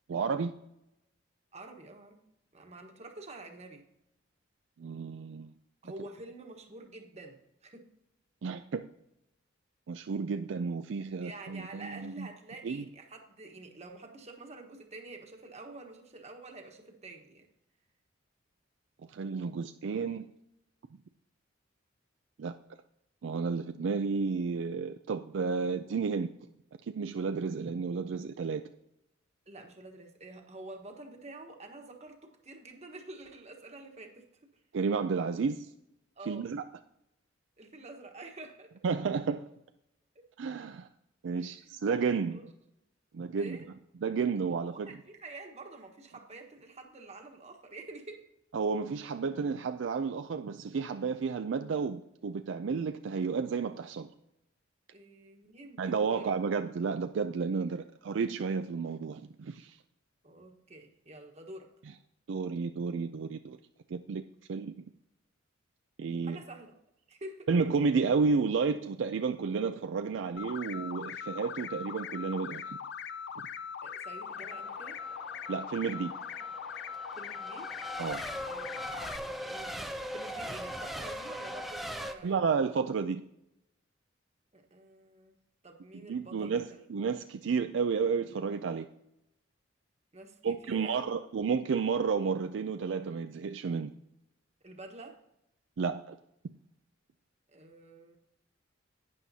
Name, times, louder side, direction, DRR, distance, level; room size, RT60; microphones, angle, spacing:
voice 1, 0.1-0.5 4.8-5.5 8.4-8.9 9.9-12.3 12.6-12.8 19.1-20.3 22.4-22.5 23.2-26.3 26.9-28.6 34.7-35.7 36.3-36.6 38.8-39.4 40.4-40.9 41.2-42.4 43.1-43.6 44.0-45.0 48.5-54.1 55.8-59.8 62.3-63.6 63.9-64.2 64.5-64.8 66.0-66.4 67.5-72.8 75.5-76.1 78.0-78.2 82.2-83.2 85.9-88.9 90.4-93.9 95.8-96.2, right 5 dB, 65° right, 8 dB, 0.4 m, -31 dB
voice 2, 1.5-2.2 2.5-3.8 5.8-7.9 11.2-17.5 29.5-34.3 36.2-36.5 37.6-38.7 41.3-41.8 42.3-42.5 43.4-43.7 44.7-48.3 54.9-56.3 60.2-61.7 66.2-66.8 67.1-67.5 73.8-75.0 77.2-77.7 78.4-78.7 79.2-82.4 84.5-85.4 85.6-86.9 90.1-91.1 94.6-95.2 97.5-98.2, right 2 dB, 35° right, 3 dB, 1.3 m, -48 dB
sound 1, 70.4-79.2, left 7 dB, 60° left, 0.4 m, -41 dB
Race car auto racing / Accelerating revving vroom / Mechanisms, 74.3-82.1, equal, ahead, 0.5 m, -41 dB
12.0 x 9.4 x 2.8 m, 0.83 s
head